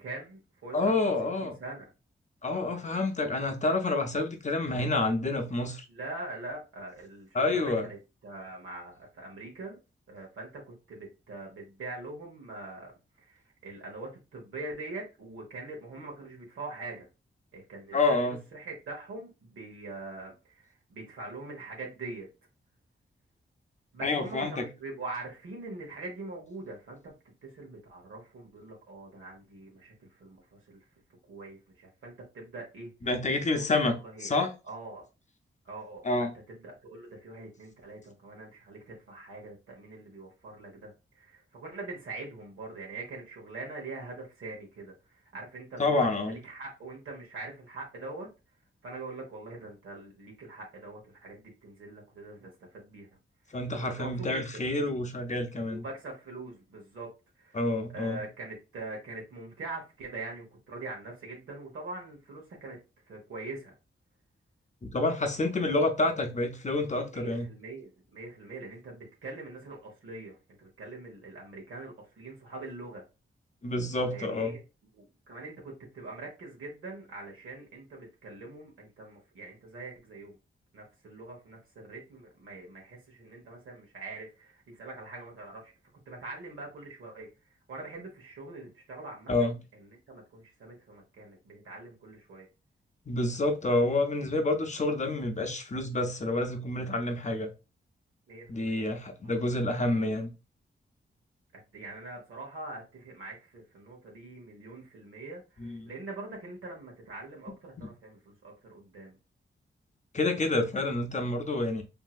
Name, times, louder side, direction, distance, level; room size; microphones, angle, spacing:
voice 1, 0.0-1.0 1.4-1.8 5.9-8.0 8.2-9.8 10.1-12.9 13.2-17.1 17.5-22.3 23.9-27.1 27.4-30.8 31.3-32.9 33.5-34.3 34.6-35.0 35.6-48.3 48.8-53.1 54.0-54.6 55.7-57.1 57.4-57.6 57.9-62.8 63.1-63.7 67.1-73.0 74.1-74.6 74.9-80.4 80.7-85.7 86.1-87.3 87.7-92.5 98.3-98.9 99.2-99.3 101.7-109.2, right 2 dB, 90° right, 1.0 m, -43 dB
voice 2, 0.7-1.5 2.4-5.8 7.3-7.9 17.9-18.4 24.0-24.6 33.0-34.5 36.0-36.3 45.8-46.4 53.5-55.8 57.5-58.2 64.8-67.5 73.6-74.5 89.3-89.6 93.1-97.5 98.5-100.3 105.6-105.9 107.8-107.9 110.1-111.8, left 2 dB, 35° left, 0.7 m, -28 dB
2.9 x 2.7 x 2.3 m
cardioid pair, 65°, 21 cm